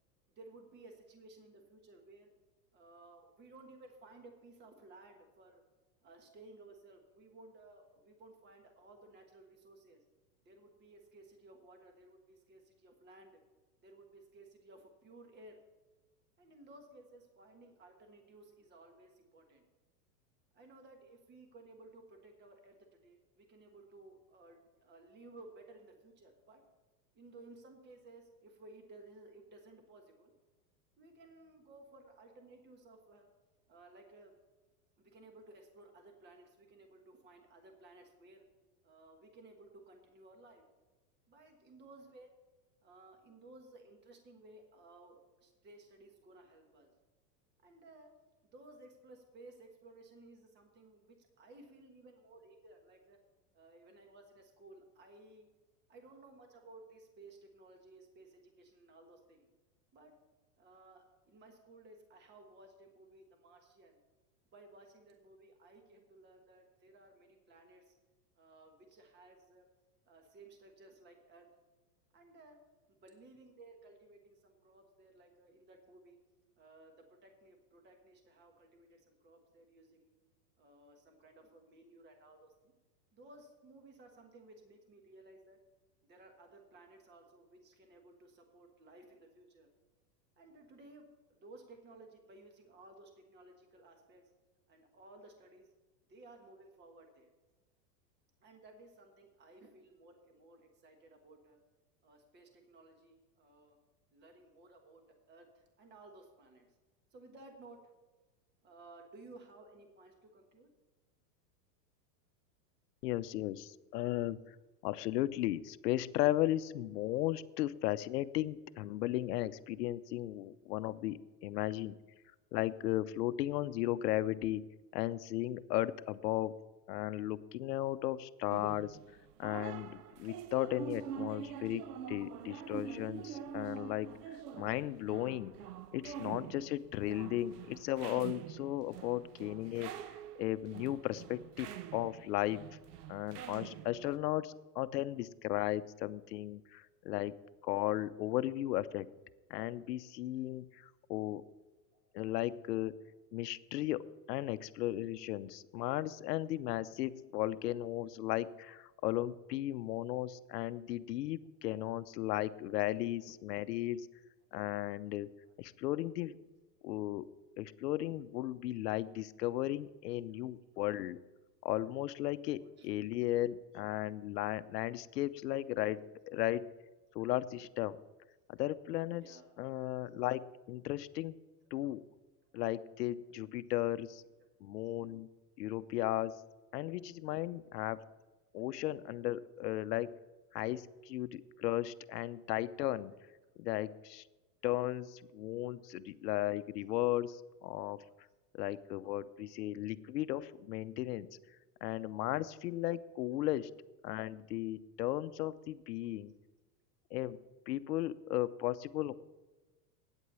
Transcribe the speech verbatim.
there would be a situation in the future where uh, we don't even find a piece of land for uh, staying ourselves. We won't, uh, we won't find all the natural resources. There would be a scarcity of water, there would be scarcity of land, there would be scarcity of a pure air. And in those cases, finding alternatives is always important. I know that if we can able to protect our earth today, we can able to uh, uh, live better in the future. But in, the, in some cases, if we, it, doesn't, it doesn't possible, we can go for alternatives of uh, uh, like uh, we can able to explore other planets. We can able to find other planets where uh, we can able to continue our life. But in those way, uh, in those interesting way, uh, space study is gonna help us. And uh, those explore, space exploration is something which I feel even more eager. Like uh, when I was in a school, I I don't know much about this space technology, space education, and all those things. But uh, in my school days, I have watched a movie, The Martian. By watching that movie, I came to learn that there are many planets uh, which has uh, same structures like Earth. And uh, believing they're cultivating some crops there, like uh, in that movie, uh, the protagonist have cultivated some crops there using uh, some kind of a manure and all those things. Those movies are something which makes me realize that there are other planets also which can able to support life in the future. And uh, today, those technology, by using all those technological aspects and all the studies, they are moving forward there. And that is something I feel more, more excited about uh, uh, space technology, uh, learning more about Earth and all those planets. So with that note, uh, do you have any points to conclude? Yes, yes, uh, absolutely. Space travel is most fascinating, humbling, and experiencing one of the imagine, like uh, floating on zero gravity and seeing Earth above and looking out of stars and without any atmospheric di- distortions and like mind blowing. It's not just a thrilling; it's ab- also about gaining a a new perspective of life. And ast- astronauts often describe something like called overview effect, and be seeing oh, like uh, mystery and explorations. Mars and the massive volcanoes like Olympiomonos and the deep canyons like valleys, mares, and uh, exploring the uh, exploring would be like discovering a new world, almost like a alien and la- landscapes like right right solar system. Other planets Yeah. uh, like interesting too, like the Jupiter's moon, Europeas, and which might have ocean under uh, like ice cube crust and Titan, like stones, wounds, re- like rivers of like uh, what we say liquid of maintenance, and Mars feel like coolest and the terms of the being a people uh, possible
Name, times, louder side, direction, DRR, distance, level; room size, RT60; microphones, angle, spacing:
voice 1, 0.4-2.3 2.7-5.6 6.0-10.0 10.4-13.4 13.8-15.6 16.4-19.6 20.5-22.8 23.0-26.6 27.1-30.3 31.0-33.3 33.7-34.3 35.0-38.4 38.8-40.6 41.3-42.3 42.8-46.9 47.6-48.1 48.5-53.2 53.5-55.5 55.9-59.5 59.9-60.1 60.6-64.0 64.5-67.9 68.4-69.6 70.1-71.5 72.1-72.6 72.9-76.2 76.6-80.1 80.6-82.7 83.1-85.6 86.1-89.7 90.4-94.2 94.7-95.7 96.1-97.3 98.4-101.6 102.0-103.8 104.1-105.0 105.3-106.7 107.1-107.9 108.6-110.7 135.4-135.5 137.0-137.1 138.8-139.0 150.3-150.5 151.9-152.1 157.2-157.3 159.9-160.0 172.6-172.9 177.2-177.3 178.6-178.7 179.1-179.5 182.4-182.6 184.4-184.5 198.0-198.1 203.2-203.3 206.0-206.1, right 2 dB, 20° right, 4 dB, 1.4 m, -57 dB
voice 2, 113.0-114.4 114.8-122.0 122.5-124.6 124.9-126.5 126.9-129.0 129.4-134.1 134.5-135.5 135.9-139.9 140.4-142.6 143.1-147.3 147.6-149.1 149.5-151.4 152.1-152.9 153.3-164.1 164.5-165.3 165.6-166.4 166.8-167.3 167.6-171.2 171.6-176.6 177.1-178.0 178.5-180.4 180.7-181.4 181.7-182.1 182.5-184.2 184.6-185.3 185.6-186.3 186.7-188.0 188.5-190.1 190.5-193.1 193.6-194.2 194.6-198.0 198.5-201.3 201.8-203.7 204.0-206.3 207.1-207.4 207.7-209.1, left 15 dB, 70° left, 14 dB, 0.7 m, -35 dB
sound 1, 128.5-144.2, right 9 dB, 70° right, 0.8 m, -46 dB
9.2 x 8.1 x 6.9 m, 1.1 s
supercardioid pair, 140°, 49 cm